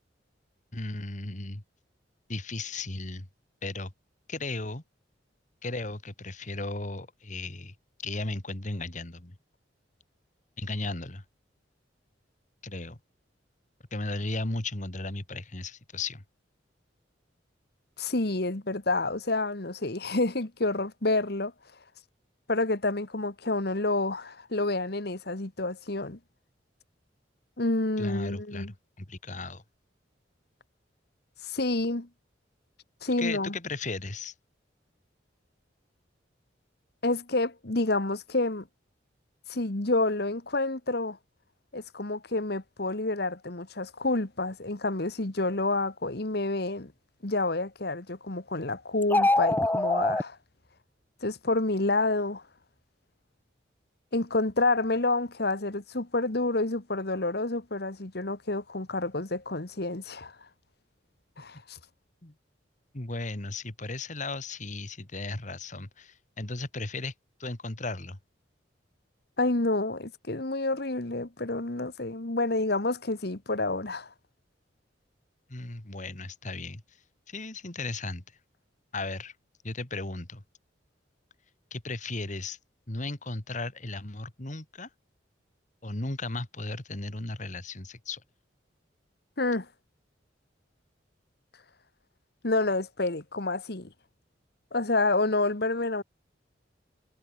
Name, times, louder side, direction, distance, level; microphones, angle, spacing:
voice 1, 0.7-1.6 2.3-3.3 3.6-3.9 4.3-4.8 5.6-7.7 8.0-9.4 10.6-11.2 12.6-13.0 13.9-16.2 28.0-29.6 33.2-34.3 62.2-62.3 62.9-67.1 67.4-68.2 75.5-76.8 77.3-78.2 78.9-79.3 79.6-80.4 81.7-82.6 82.9-84.9 85.8-88.2, left 2 dB, 40° left, 2.2 m, -35 dB
voice 2, 18.0-21.5 22.5-26.2 27.6-28.7 31.4-32.1 33.0-33.5 37.0-38.6 39.5-41.2 41.7-46.9 47.2-50.4 51.2-52.4 54.1-60.3 61.4-61.8 69.4-74.1 89.4-89.7 92.4-93.9 94.7-96.0, left 2 dB, 55° left, 1.7 m, -28 dB
sound 1, 49.0-50.2, left 2 dB, 10° left, 0.6 m, -23 dB
head